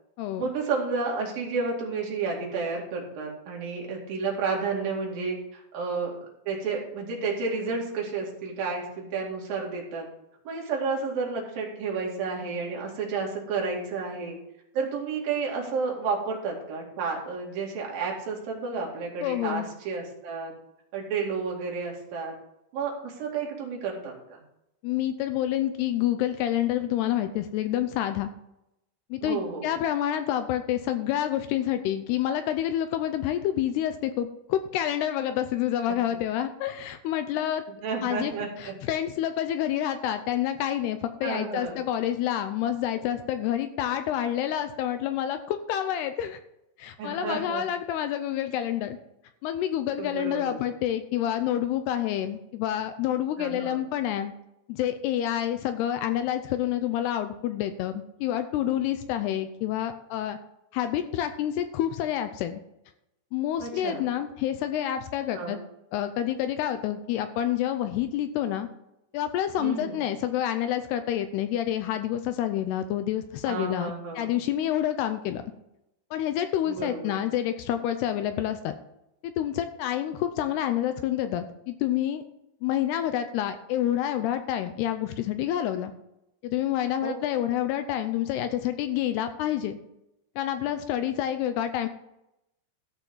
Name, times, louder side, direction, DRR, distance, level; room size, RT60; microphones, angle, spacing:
voice 1, 0.4-6.1 6.5-10.1 10.5-14.4 14.7-20.5 20.9-22.4 22.7-24.4 29.2-29.8 35.9-36.0 37.8-38.8 41.2-41.8 47.0-48.0 50.0-50.6 53.4-53.8 63.6-64.0 65.3-65.6 69.6-70.1 73.5-74.3 76.7-77.1 87.0-87.1, right 4 dB, 55° right, -1 dB, 3.7 m, -31 dB
voice 2, 19.2-19.7 24.8-28.3 29.1-37.6 38.0-38.3 38.6-46.4 46.8-49.0 49.4-54.3 54.7-60.4 60.7-62.6 63.3-65.6 65.9-68.7 69.1-75.4 76.1-78.8 79.2-82.2 82.6-85.9 86.4-89.8 90.4-91.9, left 11 dB, 85° left, 9 dB, 2.4 m, -28 dB
13.5 x 5.8 x 5.5 m, 0.83 s
omnidirectional pair, 5.4 m